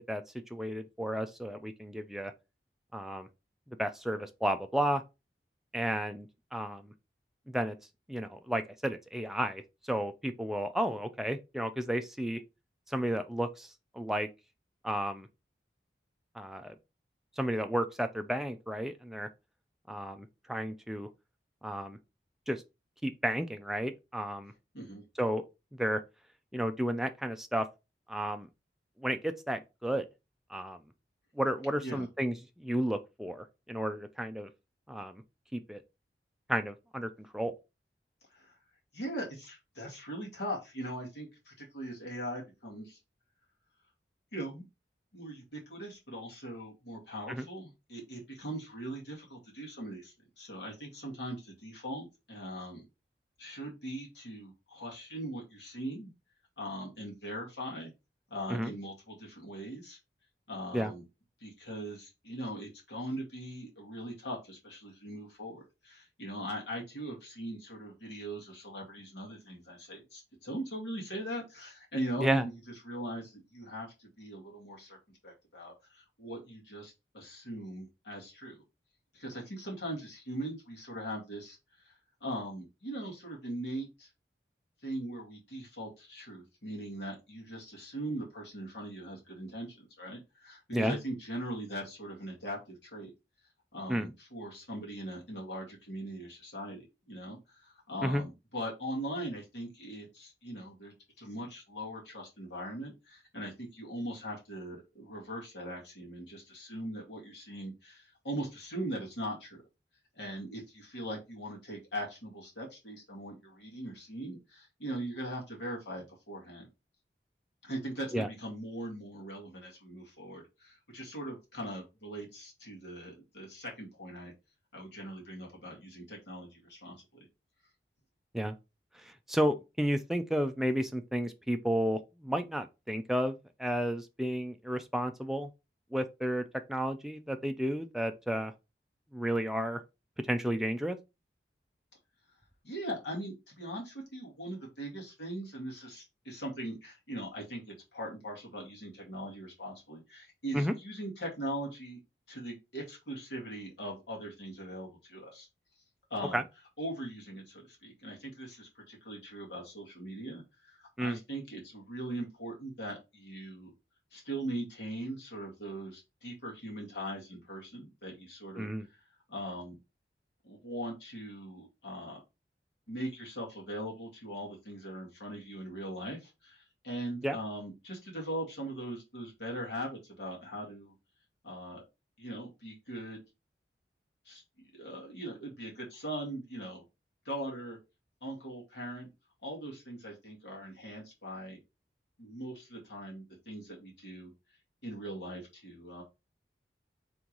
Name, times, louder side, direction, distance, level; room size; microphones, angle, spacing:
voice 1, 0.5-2.3 2.9-3.3 3.8-5.0 5.7-6.3 6.5-6.9 7.5-7.8 8.1-12.4 12.9-14.3 14.8-15.3 16.4-16.7 17.4-19.3 19.9-21.1 21.6-22.0 22.5-22.6 23.0-24.5 25.2-25.4 25.7-26.0 26.5-27.7 28.1-28.5 29.0-30.1 30.5-30.8 31.4-34.5 34.9-35.1 35.5-35.8 36.5-37.5 47.3-47.5 58.5-58.7 60.7-60.9 72.2-72.5 90.7-91.0 93.9-94.1 98.0-98.2 118.1-118.3 128.3-128.6 129.0-135.5 135.9-138.5 139.1-139.8 140.2-141.0 150.5-150.7 156.3-156.4 161.0-161.2 168.6-168.9 177.2-177.4, equal, ahead, 0.4 m, -32 dB
voice 2, 24.7-25.0 31.8-32.1 38.3-38.6 38.9-43.0 44.3-44.6 45.1-52.8 53.4-56.1 56.6-57.9 58.3-60.0 60.5-61.0 61.4-72.5 72.8-75.0 75.2-78.6 79.1-81.6 81.8-84.1 84.8-93.1 93.7-109.6 110.2-116.7 117.6-124.3 124.7-127.0 142.6-152.0 152.3-155.5 156.1-156.4 156.8-163.7 164.1-169.0 169.3-169.8 170.4-172.2 172.9-180.9 181.4-181.8 182.2-183.2 184.3-184.4 184.7-186.8 187.3-187.8 188.2-189.1 189.4-191.6 192.2-194.3 194.8-196.0, right 1 dB, 80° left, 2.0 m, -40 dB
3.5 x 3.0 x 3.9 m
head